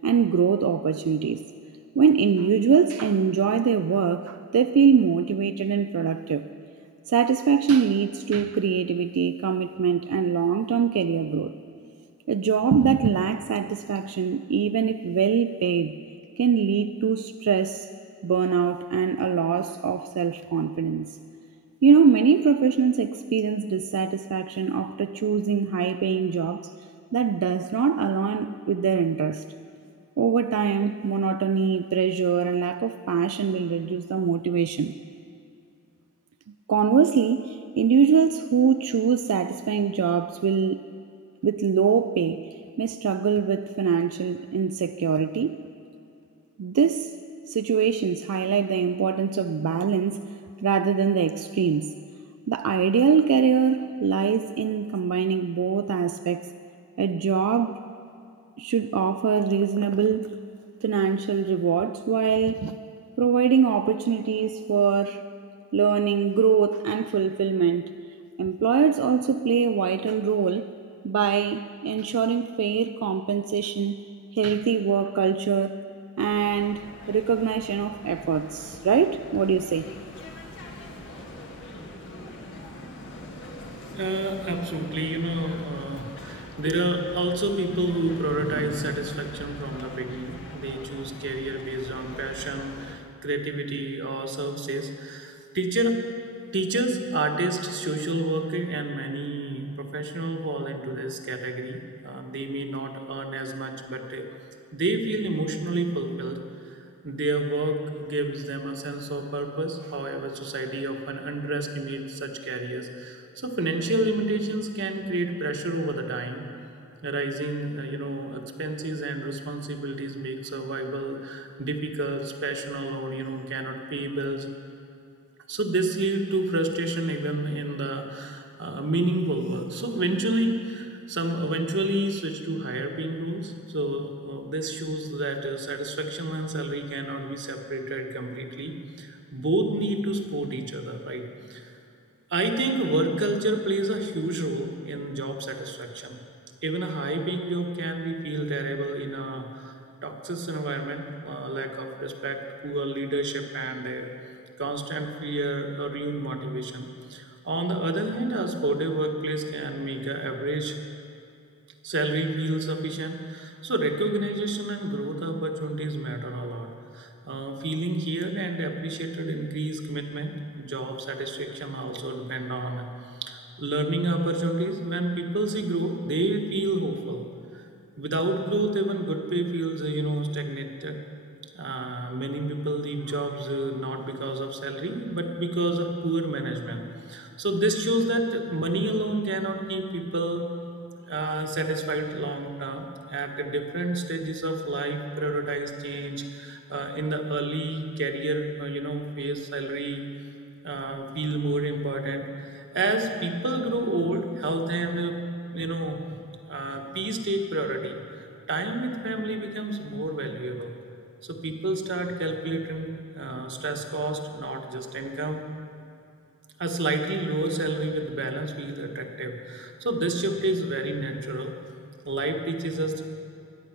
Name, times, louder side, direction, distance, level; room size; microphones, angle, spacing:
voice 1, 0.0-1.4 2.0-6.5 7.1-11.5 12.3-15.9 16.4-17.9 18.2-21.1 21.8-26.7 27.1-29.4 30.2-35.0 36.7-40.8 41.4-42.5 42.8-45.6 46.6-47.1 47.5-50.4 50.6-52.0 52.5-56.5 57.0-57.8 58.6-60.4 60.8-62.8 63.2-65.3 65.7-67.9 68.4-70.7 71.0-74.0 74.3-75.8 76.2-79.9, right 7 dB, 85° right, 0.4 m, -23 dB
sound 1, 76.2-92.9, left 1 dB, 60° left, 1.6 m, -42 dB
voice 2, 84.0-96.0 96.5-104.3 104.7-116.4 117.0-124.5 125.5-141.2 141.5-141.7 142.3-146.2 146.6-149.7 150.0-154.1 154.6-160.7 161.8-166.7 166.9-172.9 173.2-177.2 177.5-177.6 178.0-181.0 181.5-190.5 191.1-200.0 200.6-205.2 205.5-206.0 206.5-210.7 211.2-215.4 216.6-221.5 222.0-223.0, right 2 dB, 55° right, 1.4 m, -29 dB
23.0 x 10.0 x 6.0 m
head